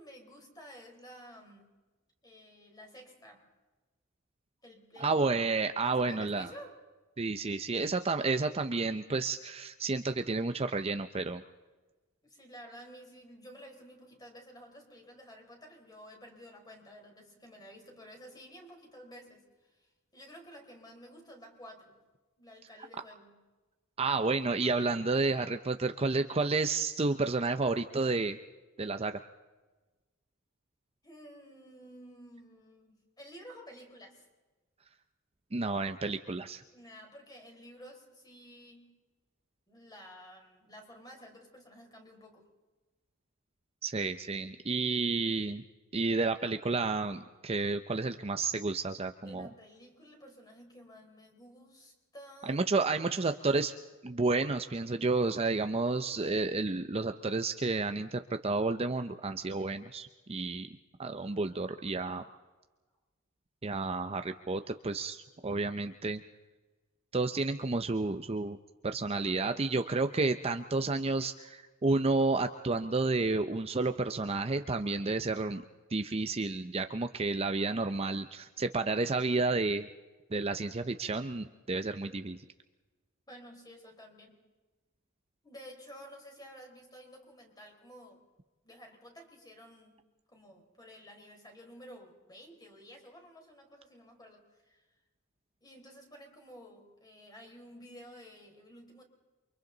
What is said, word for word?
Me gusta es la, eh, la sexta. El, Ah, el, bue- ah, ¿El bueno, la. sacrificio? Sí, sí, sí. Esa, tam- esa también, pues siento que tiene mucho relleno, pero. Sí, la verdad, a mí sí, yo me la he visto muy poquitas veces. Las otras películas de Harry Potter, yo he perdido la cuenta de las veces que me la he visto, pero es así, bien poquitas veces. Y yo creo que la que más me gusta es la cuatro, la del Cáliz de Fuego. Ah, bueno, y hablando de Harry Potter, ¿cuál es, cuál es tu personaje favorito de, de la saga? Mm, ¿en libros o películas? No, en películas. Nada, porque en libros sí la, la forma de ser de los personajes cambia un poco. Sí, sí. Y, y de la película, ¿qué, cuál es el que más te gusta? O sea, De la como película, el personaje que más me hay gusta. mucho, hay muchos actores buenos, pienso yo. O sea, digamos, eh, el- los actores que han interpretado a Voldemort han sido buenos. Y a Dumbledore y a, y a Harry Potter, pues obviamente todos tienen como su, su personalidad. Y yo creo que tantos años uno actuando de un solo personaje también debe ser difícil. Ya como que la vida normal, separar esa vida de, de la ciencia ficción debe ser muy difícil. Bueno, sí, eso también. De hecho, no sé si habrás visto, hay un documental como de Harry Potter que hicieron como por el aniversario número veinte o diez o bueno, no sé, una cosa así, no me acuerdo. Y entonces ponen como, eh, hay un video de el último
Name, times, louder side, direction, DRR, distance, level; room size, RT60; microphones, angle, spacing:
voice 1, 0.0-1.6 2.2-3.5 4.6-5.2 5.8-6.8 12.2-22.0 22.4-23.4 31.0-34.3 36.7-39.0 39.7-42.5 49.2-52.7 55.7-56.0 83.3-84.4 85.4-88.2 88.6-90.0 90.3-94.8 95.6-99.0, equal, 20° left, 2 dB, 4.2 m, -52 dB
voice 2, 5.0-6.5 7.2-11.4 24.0-28.4 28.8-29.2 35.5-36.6 43.8-45.6 45.9-49.5 52.4-53.7 54.0-60.7 61.0-62.2 63.6-66.2 67.1-68.6 68.8-75.6 75.9-79.9 80.3-82.4, right 3 dB, 30° right, 8 dB, 0.6 m, -31 dB
29.0 x 24.5 x 4.0 m, 1.2 s
head